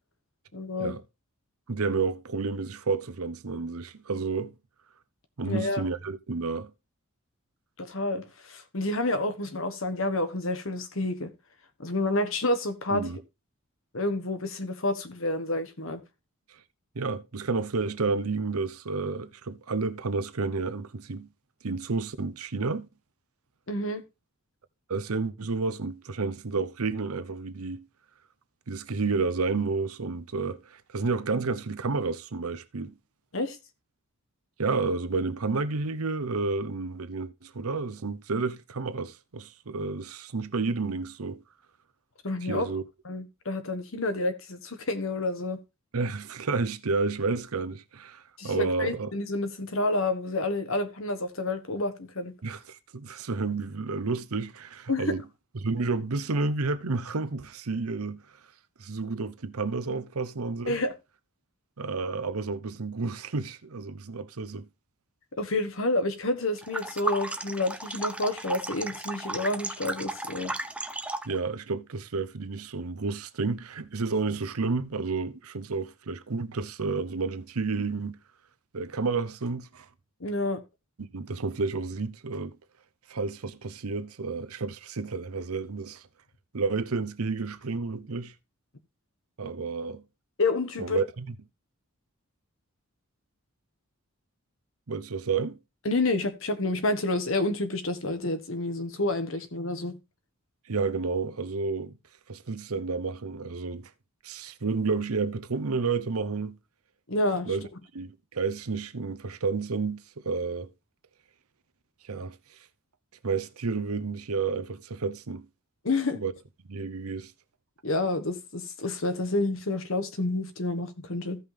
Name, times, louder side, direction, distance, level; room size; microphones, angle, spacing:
voice 1, 0.5-0.9 5.4-5.8 7.8-11.3 11.8-13.0 13.9-16.0 23.7-24.0 33.3-33.6 42.2-42.7 43.0-45.6 48.4-52.3 54.9-55.1 60.7-60.9 65.3-70.5 80.2-80.6 90.4-91.0 95.8-99.9 107.1-107.5 115.8-116.2 117.8-121.4, left 2 dB, 65° left, 1.4 m, -29 dB
voice 2, 1.7-4.5 5.4-6.7 12.9-13.2 16.9-21.3 21.6-22.9 24.9-27.9 28.7-32.9 34.6-41.4 42.4-42.8 45.9-49.1 52.4-55.2 55.5-58.2 58.8-60.8 61.8-64.7 71.2-78.2 78.7-79.9 81.0-82.5 83.1-86.0 86.5-88.3 89.4-90.0 90.8-91.4 94.9-95.6 100.7-102.0 102.3-103.9 104.2-106.6 107.5-107.6 107.9-110.7 112.0-112.4 113.2-115.4 116.2-116.3 116.7-117.3, right 4 dB, 85° right, 0.8 m, -30 dB
sound 1, 66.6-71.4, right 2 dB, 5° right, 0.5 m, -35 dB
15.0 x 5.5 x 3.3 m
head